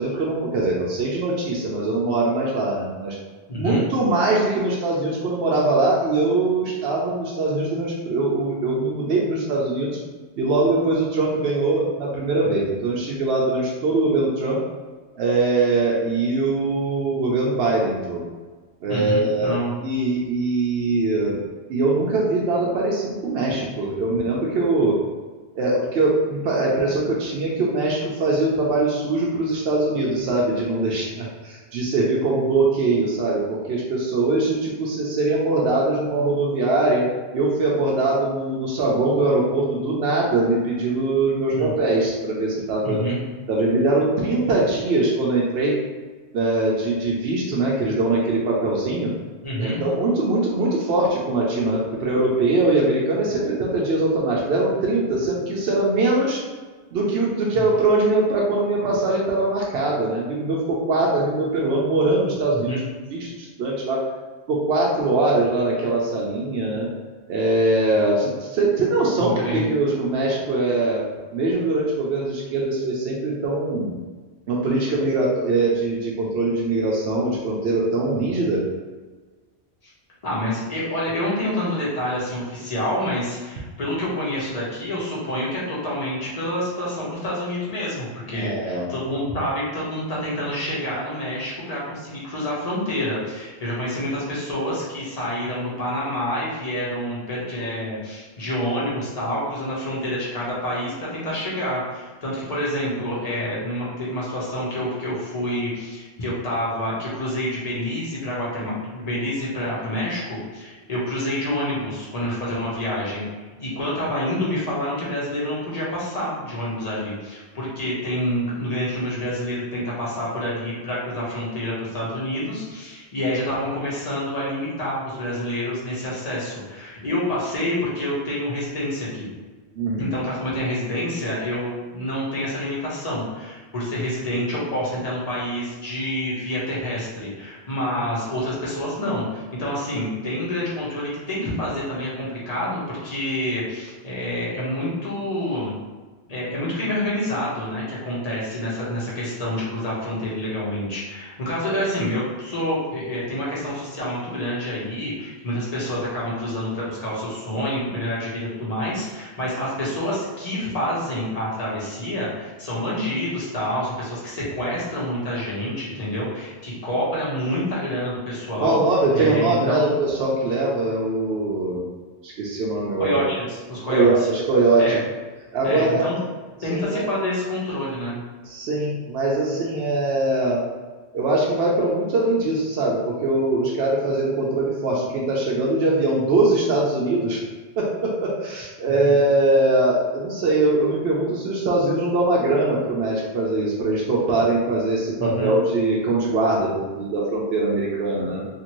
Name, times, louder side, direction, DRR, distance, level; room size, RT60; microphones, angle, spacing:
voice 1, 0.0-3.2 3.5-10.0 10.4-14.6 15.2-18.2 18.8-19.5 19.8-21.4 21.7-25.0 25.6-37.1 37.3-43.0 43.5-45.7 46.3-49.1 49.6-56.4 56.9-62.7 63.1-64.0 64.5-66.9 67.3-71.0 71.3-74.0 74.5-78.6 88.3-88.9 129.8-130.0 168.6-171.8 172.2-173.2 173.9-175.0 175.5-176.1 176.7-177.0 178.4-180.6 181.1-187.4 187.8-198.4, right 2 dB, 75° right, -3 dB, 0.8 m, -22 dB
voice 2, 3.5-3.8 18.9-19.7 41.5-41.7 42.8-43.2 49.4-49.8 57.5-57.6 62.7-62.8 69.2-69.6 80.2-113.2 113.6-129.3 130.0-145.7 146.3-168.8 169.1-169.9 173.0-174.3 174.8-175.0 175.6-176.2 176.6-178.2 189.0-189.1 195.2-195.5, equal, 40° left, -7 dB, 1.0 m, -27 dB
2.8 x 2.5 x 2.9 m, 1.3 s
omnidirectional pair, 1.1 m